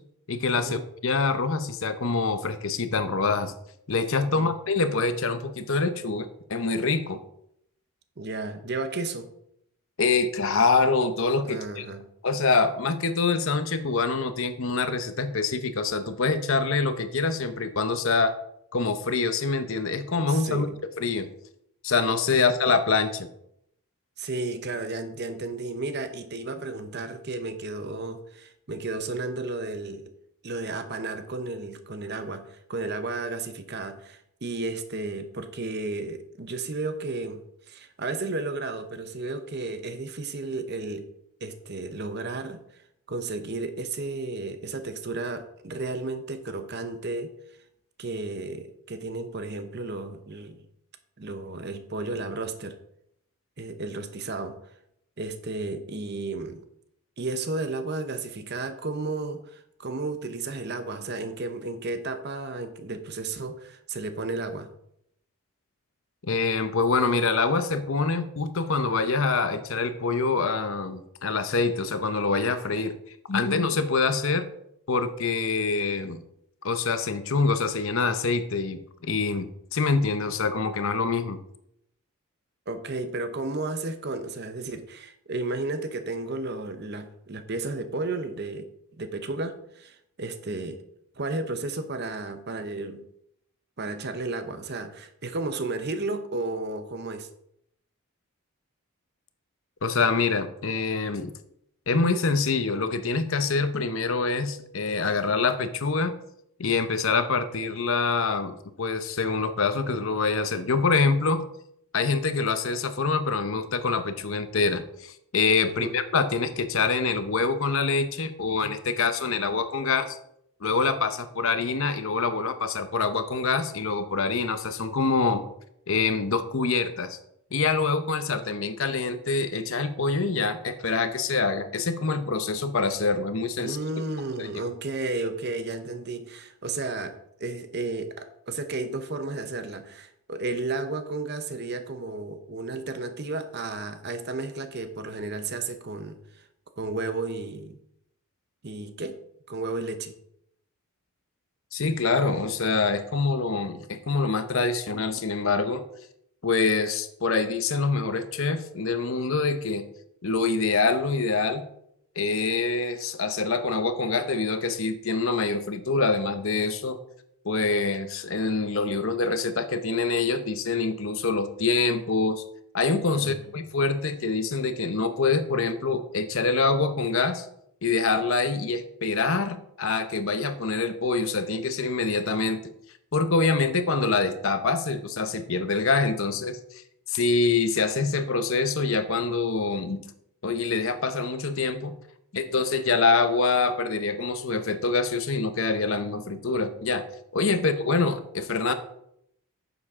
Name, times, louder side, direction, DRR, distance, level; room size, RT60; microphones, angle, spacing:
voice 1, 0.3-0.8 1.0-3.5 3.9-7.2 10.0-11.8 12.2-18.3 18.7-20.7 21.0-21.3 21.8-23.3 66.2-72.9 73.3-74.4 74.9-76.2 76.6-81.4 99.8-101.3 101.9-106.1 106.6-111.4 111.9-120.2 120.6-125.4 125.9-127.2 127.5-133.8 134.4-134.5 151.7-155.8 156.4-159.9 160.2-161.6 162.2-167.0 167.4-172.4 172.7-177.5 177.8-182.6 183.1-186.6 187.1-190.0 190.4-191.9 192.3-197.0 197.3-198.7, left 4 dB, 65° left, 10 dB, 0.8 m, -25 dB
voice 2, 8.2-9.3 11.4-12.1 20.3-20.8 22.3-22.4 24.2-30.1 30.4-41.1 41.4-42.8 43.1-47.3 48.0-50.6 51.2-52.8 53.6-54.6 55.2-56.6 57.2-64.7 82.7-88.7 88.9-90.8 91.2-93.1 93.8-97.3 115.7-115.9 133.6-146.4 146.8-147.8 148.6-149.2 149.5-150.1 173.1-173.3 197.5-197.6, right 3 dB, 50° right, 9 dB, 0.8 m, -33 dB
9.6 x 7.0 x 3.7 m, 0.75 s
head